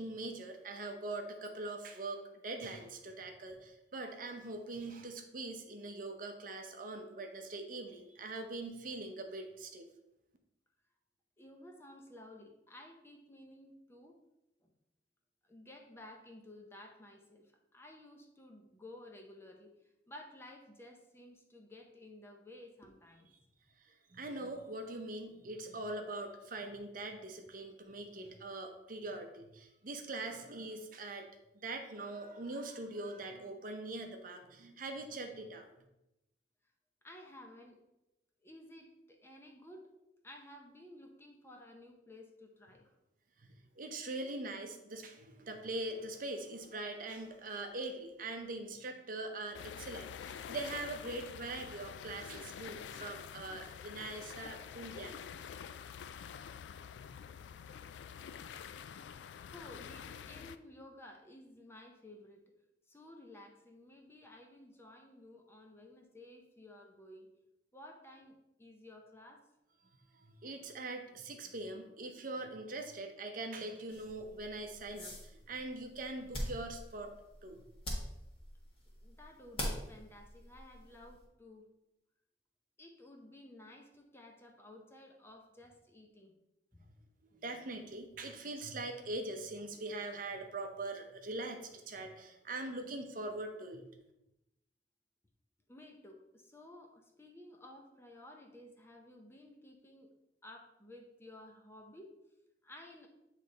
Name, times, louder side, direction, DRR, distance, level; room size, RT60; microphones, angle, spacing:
voice 1, 0.0-9.9 23.8-31.3 31.6-35.7 43.4-55.2 70.1-77.1 77.4-77.6 87.3-93.8, right 2 dB, 50° right, 4 dB, 0.7 m, -42 dB
voice 2, 11.4-14.2 14.6-14.7 15.4-19.7 20.1-23.3 37.0-37.8 38.4-39.9 40.2-42.9 59.5-62.4 62.9-67.3 67.7-69.5 79.0-81.7 82.8-86.3 86.7-86.9 95.7-100.1 100.4-102.2 102.6-103.1, left 1 dB, 15° left, 2 dB, 0.7 m, -54 dB
sound 1, 49.5-60.6, left 8 dB, 85° left, 0.3 m, -47 dB
sound 2, 73.9-81.2, equal, 35° left, 1.5 m, -44 dB
8.3 x 3.3 x 4.0 m, 0.89 s
head